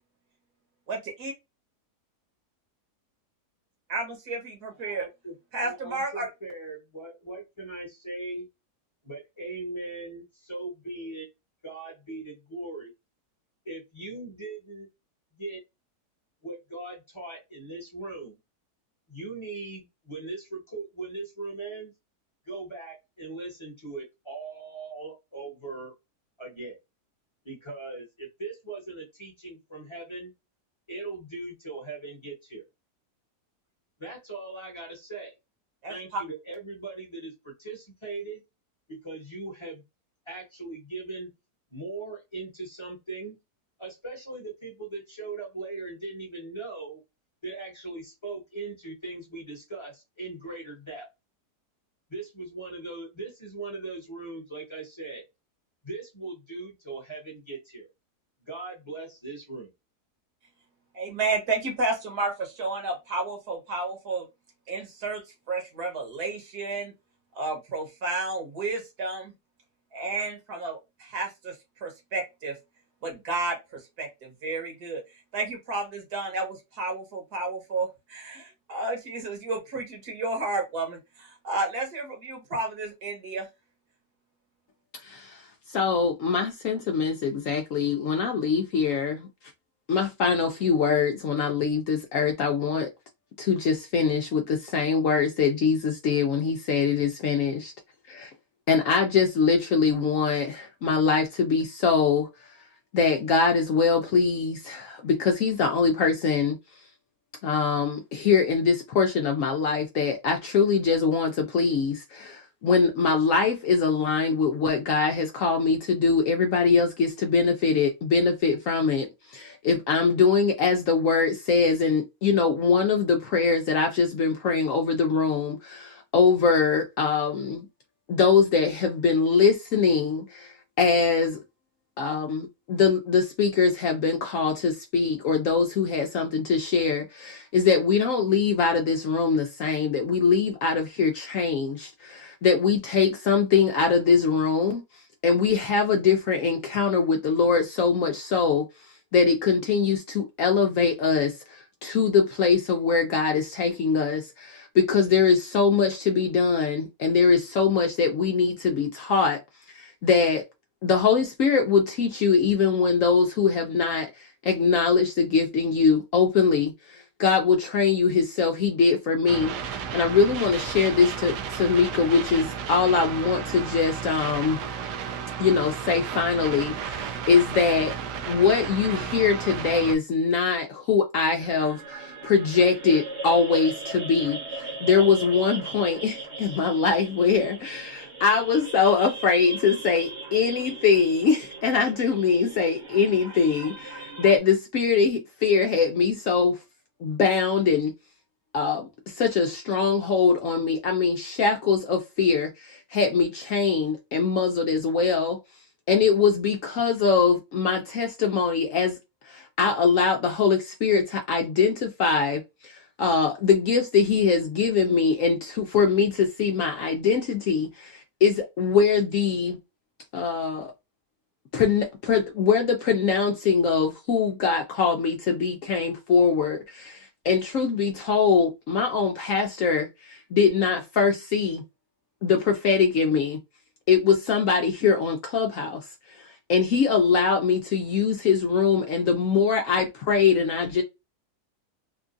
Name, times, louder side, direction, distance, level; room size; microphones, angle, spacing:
voice 1, 0.9-1.3 3.9-5.1 5.5-6.3 35.8-36.2 60.9-64.3 64.7-65.2 65.5-66.9 67.4-69.3 69.9-71.6 71.8-72.6 73.0-75.0 75.3-83.5, right 3 dB, 70° right, 1.7 m, -31 dB
voice 2, 4.8-5.3 5.6-8.5 9.0-11.3 11.6-12.9 13.6-14.9 15.4-15.6 16.4-18.4 19.1-21.9 22.5-25.9 26.4-26.8 27.4-30.3 30.9-32.7 34.0-35.3 35.9-38.4 38.9-39.8 40.3-41.3 41.7-43.4 43.8-47.0 47.4-51.1 52.1-55.2 55.8-57.9 58.4-59.7, right 3 dB, 20° left, 1.0 m, -39 dB
voice 3, 85.0-85.4 85.7-89.3 89.9-92.9 93.4-97.7 98.1-98.3 98.7-102.3 102.9-106.6 107.4-127.7 128.1-131.4 132.0-144.8 145.2-148.6 149.1-159.4 159.7-160.5 160.8-174.6 175.4-178.0 178.3-196.6 197.0-197.9 198.5-205.4 205.9-209.0 209.2-219.6 220.1-220.7 221.5-231.6 232.2-233.4 233.9-240.8, left 5 dB, 70° left, 0.8 m, -22 dB
sound 1, 169.3-180.0, right 7 dB, 90° right, 1.2 m, -33 dB
sound 2, 181.4-194.4, right 3 dB, 50° right, 1.1 m, -38 dB
3.7 x 2.3 x 2.5 m
omnidirectional pair, 1.7 m